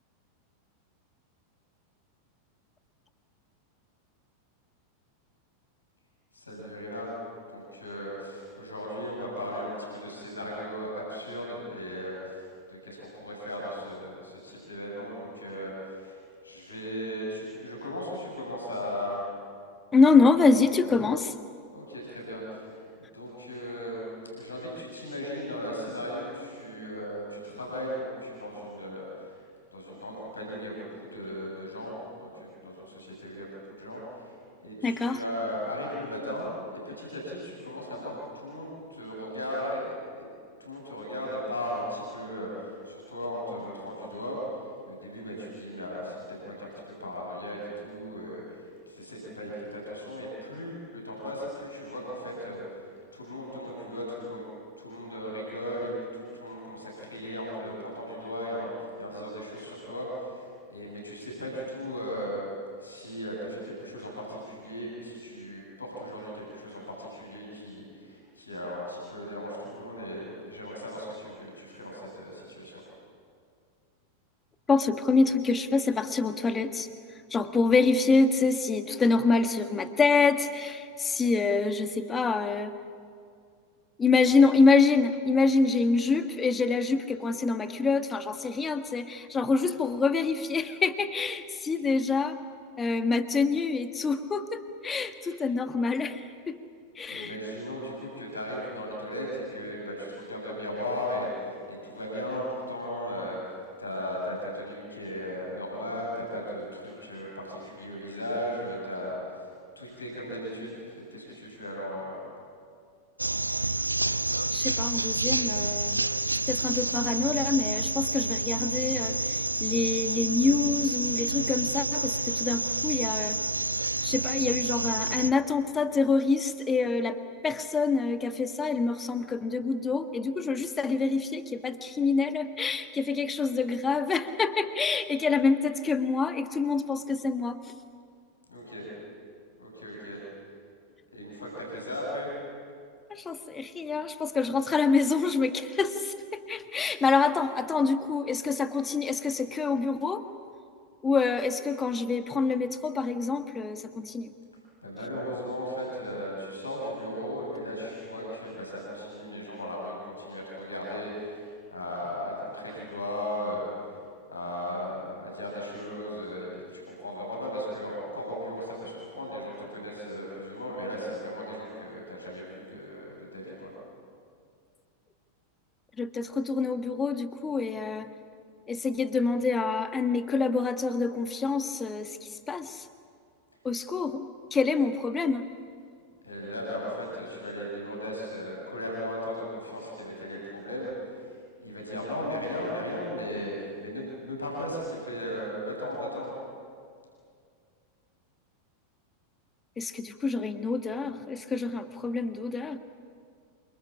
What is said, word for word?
C'est agréable que je revienne en parler un petit peu de ces scénarios absurdes et de qu'est-ce qu'on pourrait faire de ce type d'événement. Donc, je, je commence ou tu commences à... Non, non, vas-y, tu commences. Ok, très bien. Donc, euh, j'ai envie que tu t'imagines dans un scénario que tu, euh, tu travailles, tu changes de, dans un endroit en fait, il y a beaucoup de gens, dans une société où il y a beaucoup de gens, et D'accord. tu arrives le matin, et petit à petit, tu commences à savoir que tout le monde te regarde, tout le monde te regarde et parle un petit peu ce soir, en dehors, au début, tu te dis, ah, ça c'était un quartier par arrière et tout, c'est cette interprétation, et plus le temps passe, tu vois qu'en fait, tout le monde te demande de tout le monde rigole, tout le monde s'accrie en entendant toi et dans des choses sur toi, et tu ne sais pas du tout si tu as fait quelque chose en particulier, si tu portes aux gens quelque chose en particulier qui a un petit peu dérangeant tout le monde, et j'aimerais savoir si tu fais dans cette situation. Je pense que le premier truc que je fais, c'est partir aux toilettes. Genre pour vérifier, tu sais, si tout est normal sur ma tête, si, euh, je sais pas... Euh... Imagine, imagine, imagine, j'ai une jupe et j'ai la jupe qui est coincée dans ma culotte. Enfin, j'en sais rien, tu sais. Genre juste pour revérifier si déjà euh, ma tenue et tout, tout est normal. Imaginons que tu arrives dans la toilette et que tu as juste un cabinet miroir et tout va bien, pourtant tu as ta tenue qui est normale, tu n'as pas de trucs en particulier au visage, tu as tout ce qui est comme d'habitude. Qu'est-ce que tu vas alors? Je sais pas, en deuxième, euh, je suis peut-être un peu parano là, mais je pense que je vais regarder euh, les, les news ou les trucs comme ça, parce que tout d'un coup, il y a, euh, je sais pas, il y a eu genre un, un attentat terroriste et euh, la personne euh, qui a fait ça, elle me ressemble comme deux gouttes d'eau. Et du coup, je veux juste aller vérifier qu'il n'y ait pas de criminel qui a fait quelque chose de grave et qui a la même tête que moi et que tout le monde pense que c'est moi. Ok, ok, ok. Et une fois que tu as fait ça, j'en sais rien, je pense que je rentre à la maison, je me casse. Mais alors attends, attends, du coup, est-ce que ça continue, est-ce que c'est que au bureau? Ou euh, est-ce que quand je vais prendre le métro, par exemple, ça continue? Malheureusement, en fait, tu sors du bureau et là, je vois que ça continue, les gens là, continuent à te regarder, à traiter toi, à dire des choses, tu prends vraiment pas parce que encore une fois, ça se prend, des gens te connaissent plus ou moins, mais là, c'est vraiment des gens que tu n'as jamais vu de détails. Je vais peut-être retourner au bureau, du coup, et euh, essayer de demander à un de mes collaborateurs de confiance euh, ce qui se passe. Au secours, quel est mon problème? Et là, en fait, tu vas aller demander à ce collaborateur de confiance quel est le problème. Il va dire non, mais rien, rien, mais ne parle pas de ça, c'est fait attends, attends. Est-ce que du coup j'aurai une odeur? Est-ce que j'aurai un problème d'odeur?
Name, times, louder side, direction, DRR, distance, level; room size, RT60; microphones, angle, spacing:
voice 1, 6.3-7.1 7.5-16.2 16.4-19.2 21.7-29.3 29.7-33.5 33.8-34.3 34.6-40.3 40.6-44.4 44.9-48.4 48.9-54.4 54.8-62.5 62.8-72.8 97.1-109.2 109.8-112.2 138.5-138.9 139.6-140.2 141.1-142.3 154.8-163.7 164.3-173.7 186.2-191.2 191.6-196.3, equal, 80° left, -2 dB, 7.5 m, -36 dB
voice 2, 19.9-21.3 34.8-35.2 74.7-76.9 77.3-82.7 84.0-92.4 92.8-96.6 96.9-97.4 114.5-116.0 116.3-123.4 124.0-127.2 127.4-137.6 143.1-150.3 151.0-154.3 176.0-178.1 178.7-182.9 183.6-185.5 199.8-202.8, left 4 dB, 20° left, 9 dB, 1.5 m, -26 dB
sound 1, 113.2-125.3, right 2 dB, 85° right, 0.6 m, -29 dB
28.0 x 25.5 x 7.3 m, 2.2 s
figure-of-eight pair, 90°, 0 cm